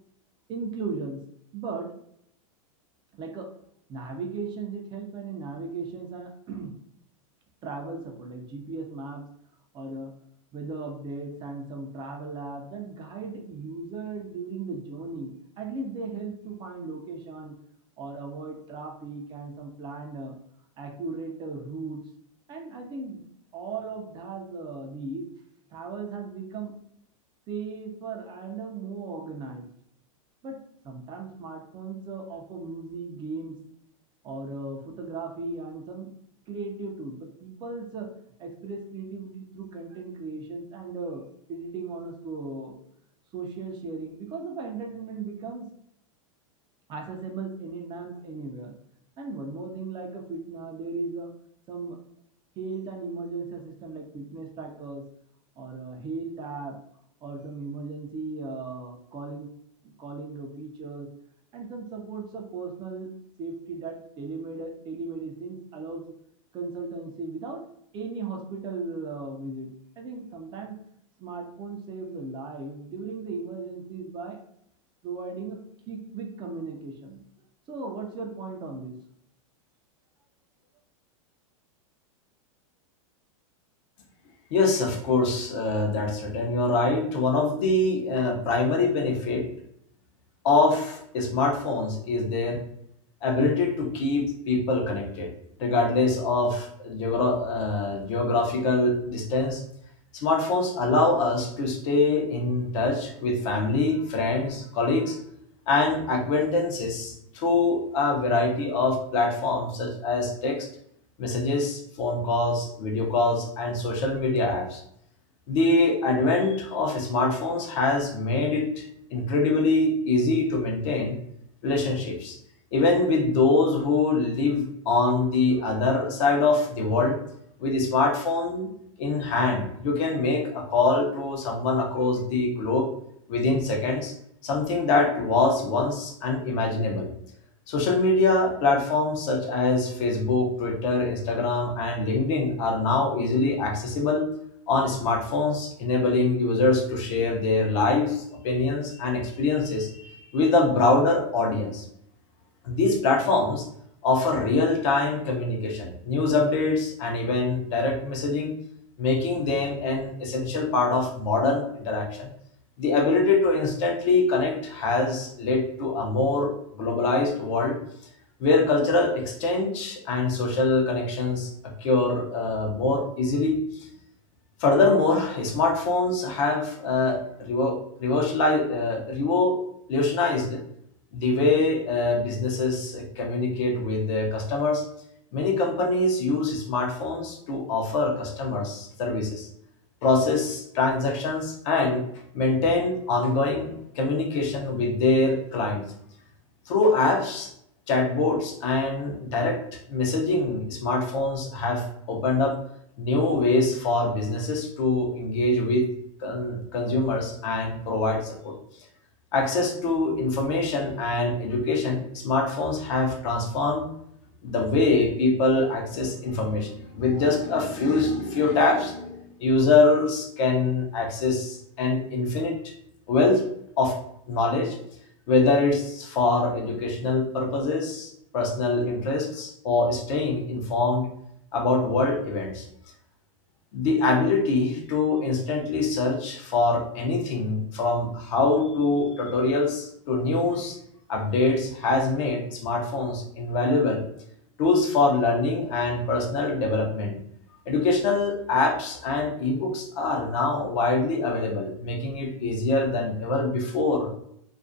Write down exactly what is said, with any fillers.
inclusions. But like a navigations it help, and in navigations and travel support like G P S maps or uh, weather updates and some travel apps and guide user during the journey. At least they help to find location or avoid traffic and some planned uh, accurate uh, routes. And I think all of that uh, these travels has become safer and uh, more organized. But sometimes smartphones uh, offer music, games, or uh, photography and some creative tools. But people uh, express creativity through content creations and uh, editing on a so- social sharing because of entertainment becomes accessible anytime, anywhere. And one more thing, like a fit, uh, there is a, some health and emergency assistant like fitness trackers or a health app or some emergency uh, calling calling uh, features and some supports of personal safety that telemed- telemedicine allows consultancy without any hospital uh, visit. I think sometimes smartphone saves a life during the emergencies by providing a quick, quick communications. So, what's your point on this? Yes, of course, uh, that's certain. You're right. One of the uh, primary benefit of smartphones is their ability to keep people connected, regardless of geogra- uh, geographical distance. Smartphones allow us to stay in touch with family, friends, colleagues, and acquaintances through a variety of platforms such as text, messages, phone calls, video calls, and social media apps. The advent of smartphones has made it incredibly easy to maintain relationships, even with those who live on the other side of the world. With a smartphone in hand, you can make a call to someone across the globe within seconds, something that was once unimaginable. Social media platforms such as Facebook, Twitter, Instagram, and LinkedIn are now easily accessible on smartphones, enabling users to share their lives, opinions, and experiences with a broader audience. These platforms offer real time communication, news updates, and even direct messaging, making them an essential part of modern interaction. The ability to instantly connect has led to a more globalized world where cultural exchange and social connections occur uh, more easily. Furthermore, smartphones have uh, revo- revolutioni- uh, revolutionized the way uh, businesses communicate with their customers. Many companies use smartphones to offer customers services, process transactions, and maintain ongoing communication with their clients. Through apps, chatbots, and direct messaging, smartphones have opened up new ways for businesses to engage with con- consumers and provide support. Access to information and education, smartphones have transformed the way people access information. With just a few, few taps, users can access an infinite wealth of knowledge, whether it's for educational purposes, personal interests, or staying informed about world events. The ability to instantly search for anything from how to tutorials to news updates has made smartphones invaluable tools for learning and personal development. Educational apps and ebooks are now widely available, making it easier than ever before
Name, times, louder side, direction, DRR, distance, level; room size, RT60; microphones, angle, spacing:
voice 1, 0.5-1.2 1.5-1.9 3.2-3.5 3.9-6.7 7.6-9.3 9.7-10.1 10.5-17.6 18.0-20.4 20.8-22.0 22.5-23.3 23.5-25.2 25.7-26.7 27.5-29.7 30.4-33.6 34.2-36.1 36.5-38.1 38.4-41.2 41.5-42.8 43.3-45.7 46.9-48.8 49.2-51.3 51.7-52.0 52.6-55.1 55.6-56.8 57.2-59.5 59.8-61.1 61.5-63.1 63.4-66.1 66.5-67.6 67.9-70.8 71.2-74.4 75.0-75.6 75.9-77.2 77.7-79.0, right 4 dB, 25° right, 3 dB, 0.4 m, -36 dB
voice 2, 84.5-89.5 90.4-92.6 93.2-95.3 95.6-99.6 100.1-105.2 105.7-110.7 111.2-114.8 115.5-121.2 121.6-122.4 122.7-127.2 127.6-128.7 129.0-132.9 133.3-134.1 134.4-137.1 137.7-144.3 144.7-151.9 152.6-153.7 154.0-158.5 159.0-162.3 162.8-167.7 168.4-173.6 174.6-179.6 179.9-180.6 181.1-184.8 185.3-189.5 190.0-192.0 192.3-195.8 196.7-197.5 197.9-202.5 203.0-205.9 206.2-208.5 209.3-213.9 214.4-222.6 223.1-223.4 223.8-224.0 224.3-224.8 225.3-231.0 231.5-232.7 233.7-240.8 241.1-244.0 244.6-247.1 247.7-254.1, left 3 dB, 60° left, 2 dB, 0.6 m, -24 dB
2.4 x 2.1 x 2.4 m, 0.71 s
hypercardioid pair, 120°, 17 cm